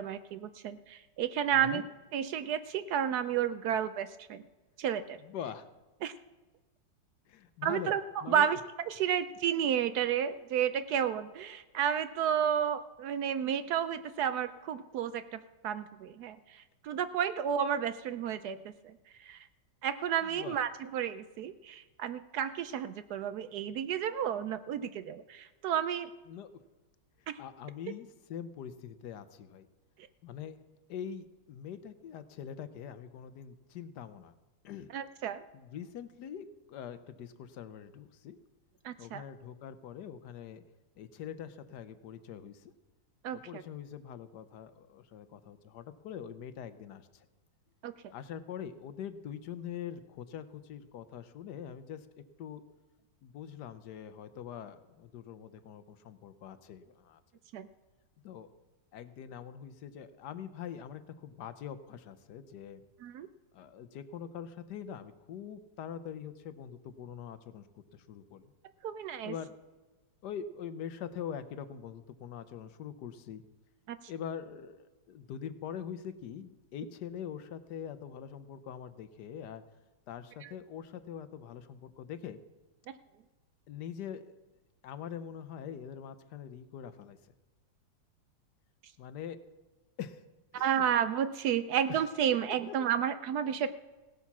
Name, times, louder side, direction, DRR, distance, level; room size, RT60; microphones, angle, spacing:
voice 1, 0.0-1.8 2.1-4.4 4.8-5.2 6.0-6.1 7.6-8.0 8.3-8.6 8.9-18.9 19.2-19.5 19.8-26.1 27.3-27.4 34.9-35.4 38.8-39.2 43.2-43.6 47.8-47.9 57.5-57.7 63.0-63.3 68.8-69.3 73.9-74.0 90.5-93.7, right 9 dB, 70° right, 12 dB, 1.0 m, -31 dB
voice 2, 1.5-1.8 5.2-5.7 7.3-7.9 8.2-8.5 20.2-20.6 26.3-26.5 27.4-29.7 30.2-30.6 30.9-34.3 34.6-34.9 35.5-38.4 39.0-40.6 41.0-42.7 43.3-47.3 48.1-52.6 53.2-57.2 58.2-58.5 58.9-62.8 63.5-68.5 69.2-69.5 70.2-73.4 74.1-79.6 80.1-82.4 83.7-84.4 84.8-87.2 89.0-89.4 90.0-90.2 90.5-90.8 91.9-92.0 92.7-92.8, left 8 dB, 70° left, 12 dB, 1.2 m, -43 dB
16.5 x 8.3 x 6.0 m, 1.2 s
omnidirectional pair, 2.0 m